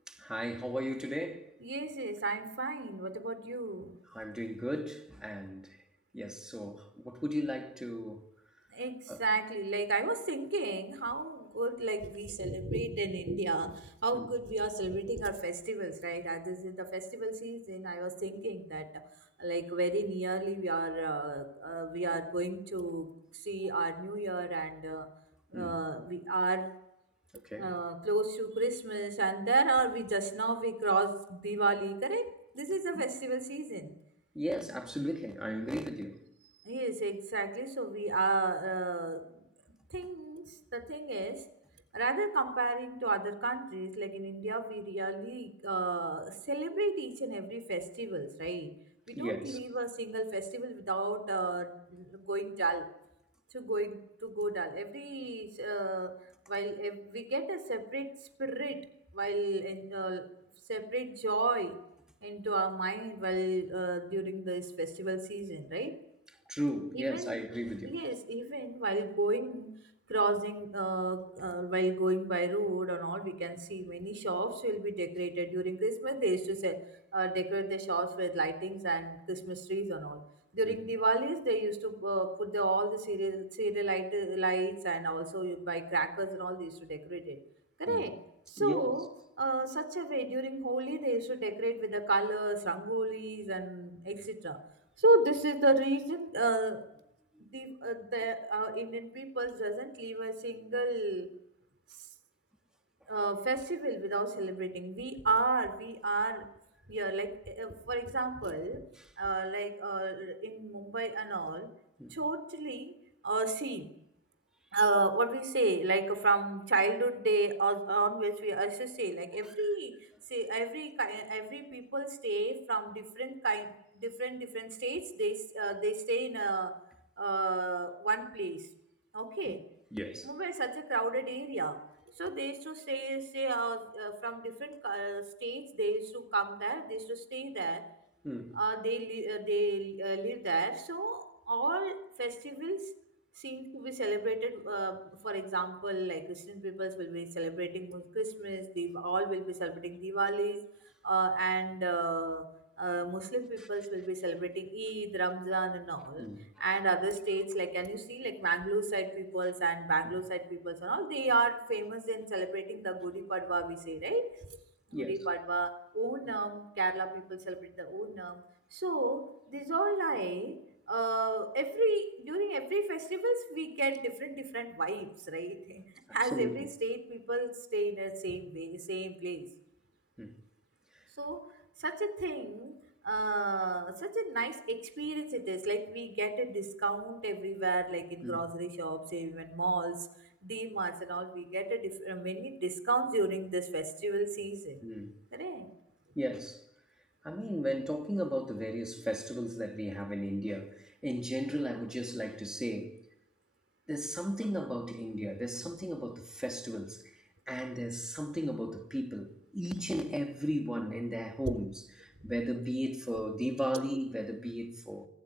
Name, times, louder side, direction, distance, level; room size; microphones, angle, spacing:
voice 1, 0.1-1.5 4.1-5.8 6.1-8.2 9.1-9.2 14.1-14.3 25.5-25.7 27.5-27.7 32.9-33.1 34.3-36.2 49.1-49.6 66.5-68.0 80.6-80.8 87.9-88.0 88.6-88.9 112.0-112.2 119.4-119.5 129.5-129.6 129.9-130.3 138.2-138.6 156.2-156.4 164.9-165.1 176.3-176.6 180.2-180.3 188.2-188.4 194.8-195.1 196.2-196.6 197.2-203.0 203.9-207.0 207.5-211.7 212.0-215.1, equal, 5° right, 2.8 m, -36 dB
voice 2, 1.6-4.0 8.7-18.9 19.4-23.1 23.4-25.1 25.5-26.7 27.6-33.9 36.6-39.4 39.9-40.4 40.7-41.4 41.9-48.7 49.1-52.9 53.5-56.1 56.5-58.1 58.4-58.8 59.1-60.3 60.7-61.8 62.2-65.9 66.9-67.4 67.8-69.7 70.1-76.8 77.1-80.2 80.5-87.4 87.8-88.2 88.5-89.1 89.4-94.6 95.0-96.8 97.5-101.3 103.1-106.5 106.9-108.8 109.2-111.7 112.1-112.9 113.2-113.9 114.7-119.9 120.3-123.7 123.9-126.7 127.2-128.6 129.1-129.6 130.2-131.8 132.2-137.8 138.5-142.8 143.4-150.6 151.0-152.5 152.8-156.3 156.6-164.6 164.9-168.4 168.7-170.6 170.9-175.8 176.1-179.5 181.2-181.4 181.8-182.7 183.0-190.0 190.4-194.8 195.3-195.7 213.1-213.2, right 2 dB, 90° right, 3.8 m, -32 dB
26.0 x 18.0 x 9.6 m
head